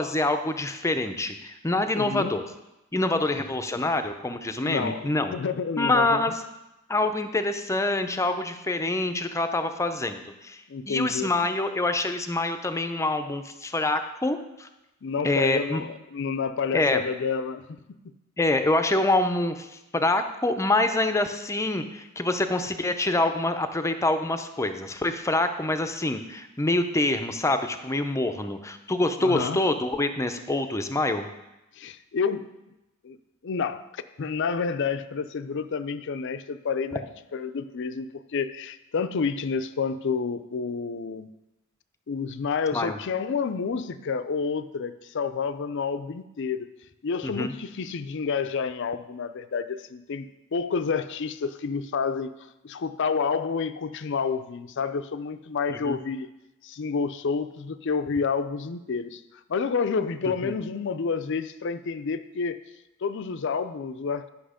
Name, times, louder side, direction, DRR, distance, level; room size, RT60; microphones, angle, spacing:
voice 1, 0.0-2.4 2.9-5.4 5.8-6.3 6.9-14.7 15.2-15.8 16.7-17.0 18.4-19.7 19.9-31.3 42.7-43.0 47.2-47.5 55.7-56.0 60.4-60.5, left 2 dB, 15° left, 8 dB, 0.6 m, -26 dB
voice 2, 1.9-2.3 4.6-5.1 5.3-6.2 10.7-11.3 15.0-17.8 29.2-29.6 31.8-32.5 33.0-33.2 33.4-37.0 37.3-41.3 42.1-46.7 47.0-52.3 52.6-56.3 56.6-59.2 59.5-62.6 63.0-64.3, left 5 dB, 60° left, 12 dB, 0.5 m, -29 dB
10.5 x 6.0 x 5.0 m, 0.95 s
head